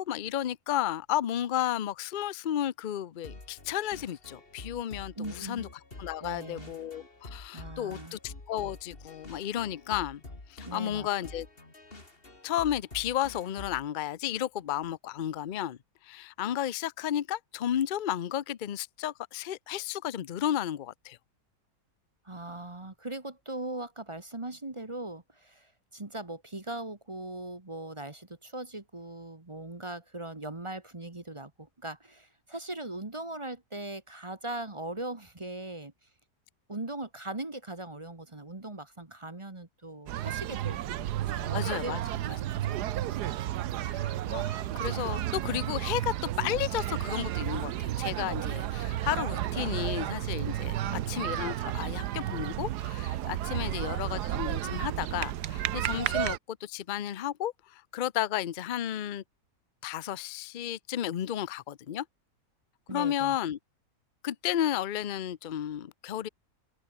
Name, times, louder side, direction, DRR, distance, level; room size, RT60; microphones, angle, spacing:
voice 1, 0.0-5.7 6.0-10.2 10.5-11.5 12.4-15.8 16.0-21.2 41.5-42.0 43.8-59.2 59.8-62.1 62.9-63.6 64.2-66.3, left 11 dB, 55° left, 0.5 m, -33 dB
sound 1, 3.2-13.9, left 2 dB, 35° left, 3.6 m, -48 dB
voice 2, 5.2-5.7 6.2-6.7 7.5-8.2 10.7-11.1 22.2-35.9 36.7-41.1 41.3-42.4 42.6-43.0 50.8-51.1 53.5-53.9 62.9-63.4, right 2 dB, 20° right, 1.4 m, -40 dB
city park Tel Aviv Israel, 40.1-56.4, right 13 dB, 85° right, 1.3 m, -32 dB
open air
omnidirectional pair, 1.7 m